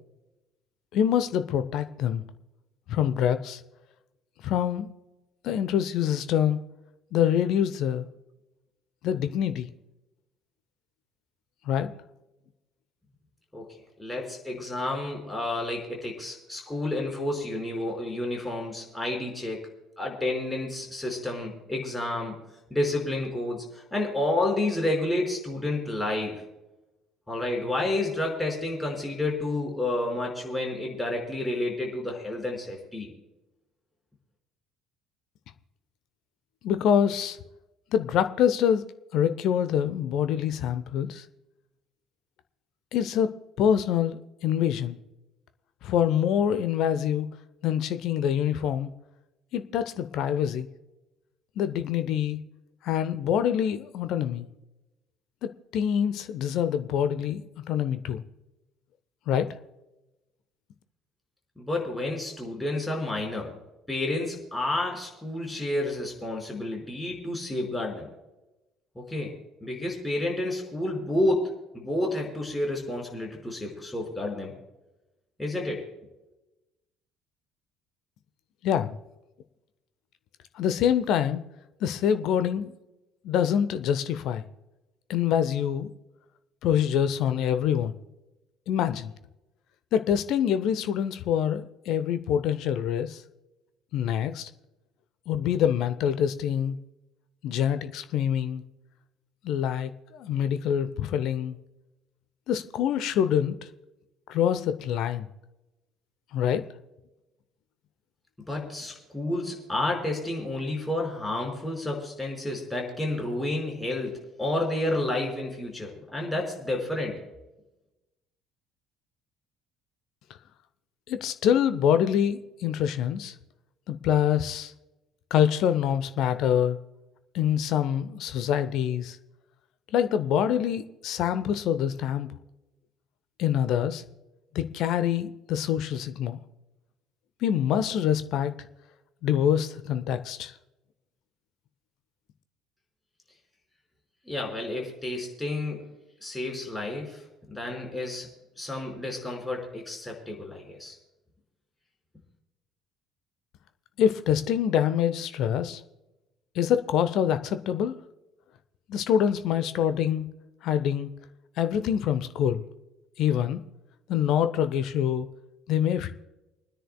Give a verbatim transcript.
We must protect them from drugs, from the intrusive system that reduce the, the dignity, right? Okay, let's examine uh, like ethics. School enforce univo- uniforms, I D check, attendance system, exam, discipline codes, and all these regulate student life. All right, why is drug testing considered too uh, much when it directly related to the health and safety? Because the drug testers require the bodily samples. It's a personal invasion. For more invasive than checking the uniform, it touches the privacy, the dignity, and bodily autonomy. The teens deserve the bodily autonomy too, right? But when students are minor, parents are school shares responsibility to safeguard them. Okay, because parent and school both both have to share responsibility to safe, safeguard them, isn't it? Yeah. At the same time, the safeguarding doesn't justify invasive procedures on everyone. Imagine the testing every student for every potential risk. Next would be the mental testing, genetic screening, like medical profiling. The school shouldn't cross that line, right? But schools are testing only for harmful substances that can ruin health or their life in future, and that's different. It's still bodily intrusions. The plus cultural norms matter in some societies, like the bodily samples of the stamp. In others, they carry the social sigma. We must respect diverse context. Yeah, well, if tasting saves life, then is some discomfort acceptable, I guess. If testing damages trust, is that cost of the acceptable? The students might starting hiding everything from school, even the not drug issue they may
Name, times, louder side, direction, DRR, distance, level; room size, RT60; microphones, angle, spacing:
voice 1, 0.9-2.2 2.9-3.6 4.4-4.9 5.4-6.6 7.1-8.1 9.0-9.7 11.7-11.9 36.6-37.4 37.9-38.8 39.1-41.2 42.9-45.0 45.8-47.3 47.6-48.9 49.5-50.7 51.6-52.4 52.8-54.5 55.4-58.2 59.3-59.5 78.6-79.0 80.6-81.4 81.8-82.7 83.2-84.4 85.1-85.9 86.6-87.9 88.7-89.1 89.9-93.2 93.9-94.5 95.3-96.8 97.4-98.6 99.4-101.6 102.5-103.6 104.3-105.2 106.3-106.6 121.1-123.3 123.9-124.7 125.3-126.8 127.3-129.2 129.9-132.3 133.4-134.0 134.5-136.4 137.4-138.5 139.2-140.5 154.0-155.8 156.5-158.0 158.9-160.3 160.6-161.1 161.6-162.6 163.2-163.6 164.1-165.3 165.7-166.1, left 9 dB, 55° left, 11 dB, 0.6 m, -25 dB
voice 2, 14.0-19.7 20.0-22.4 22.7-26.4 27.3-33.1 61.6-63.5 63.9-68.1 68.9-69.3 69.6-74.5 75.4-75.8 108.5-117.1 144.2-145.8 146.2-147.2 147.5-148.3 148.6-150.9, left 1 dB, 10° left, 0 dB, 5.0 m, -30 dB
30.0 x 10.0 x 2.3 m, 0.98 s
figure-of-eight pair, 55°, 0 cm